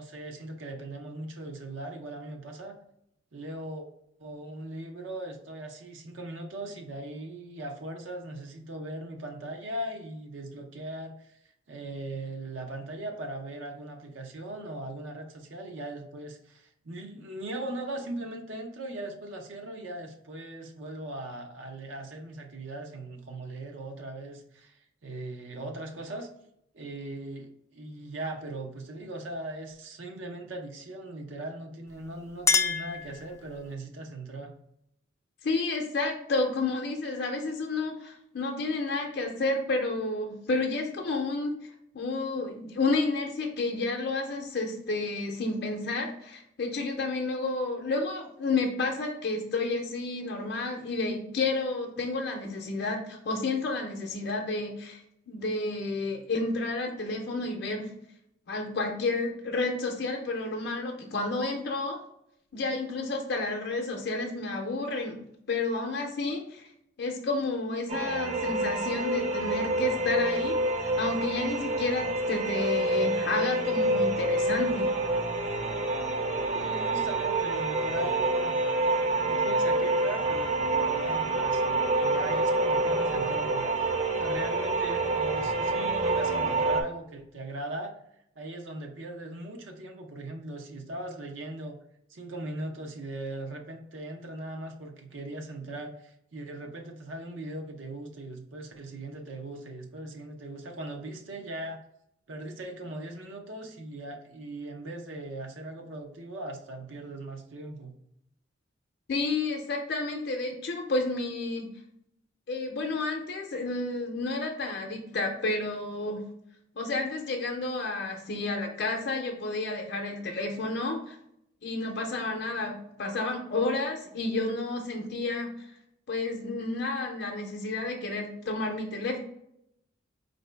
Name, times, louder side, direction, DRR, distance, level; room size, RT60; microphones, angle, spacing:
voice 1, 0.0-2.8 3.3-3.9 4.2-26.3 26.7-34.5 76.5-78.5 79.2-87.9 88.4-91.8 92.1-101.8 102.3-107.9, right 1 dB, 85° right, 3 dB, 0.6 m, -39 dB
Chink clink, 31.9-33.8, left 5 dB, 15° left, 0.3 m, -29 dB
voice 2, 35.4-41.5 41.9-57.9 58.5-62.0 62.5-65.2 65.5-66.7 67.0-74.9 109.1-111.7 112.5-116.2 116.8-121.2 121.6-125.5 126.1-129.2, left 3 dB, 60° left, 1 dB, 0.6 m, -31 dB
sound 1, 67.9-86.8, right 2 dB, 35° right, 0.6 m, -27 dB
4.4 x 2.6 x 3.2 m, 0.76 s
head